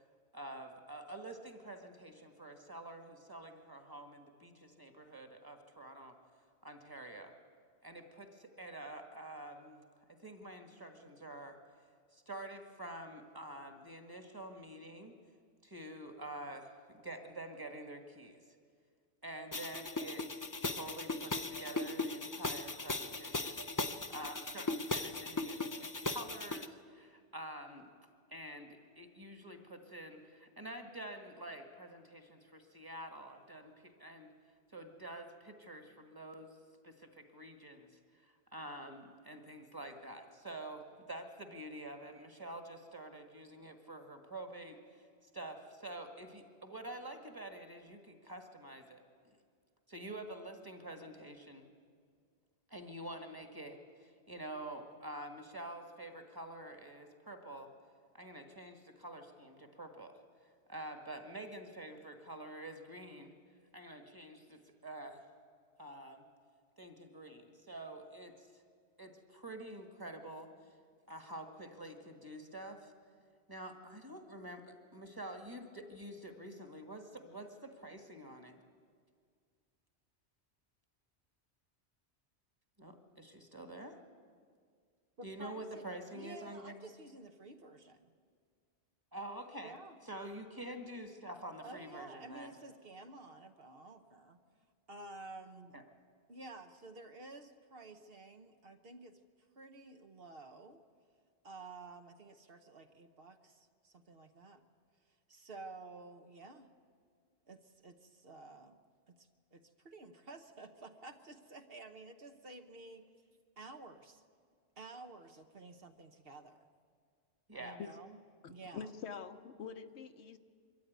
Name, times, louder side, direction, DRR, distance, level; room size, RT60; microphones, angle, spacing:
voice 1, 0.3-6.1 6.6-7.3 7.8-9.8 10.1-11.6 12.1-15.2 15.6-18.4 19.2-20.2 20.7-23.6 24.1-27.9 28.3-34.3 34.7-36.6 36.8-37.9 38.2-49.4 49.9-51.6 52.7-57.7 58.1-60.2 60.7-63.3 63.7-65.3 65.8-66.2 66.8-68.5 69.0-70.5 71.1-72.9 73.5-78.6 82.8-84.0 85.2-86.9 89.1-89.7 90.1-92.5 95.7-95.8 117.5-117.8, right 1 dB, 20° right, 6 dB, 1.6 m, -48 dB
sound 1, 19.5-26.7, left 2 dB, 25° left, 0.5 m, -38 dB
voice 2, 85.2-88.1 89.6-90.0 91.6-94.4 94.9-95.8 96.3-99.2 99.6-100.8 101.4-104.6 105.3-106.7 107.5-108.8 109.2-113.1 113.6-114.2 114.8-116.6 117.6-118.2 118.5-118.9, right 2 dB, 60° right, 7 dB, 1.2 m, -52 dB
voice 3, 118.4-120.4, left 6 dB, 75° left, 9 dB, 1.1 m, -45 dB
23.5 x 13.5 x 9.3 m, 2.1 s
omnidirectional pair, 1.2 m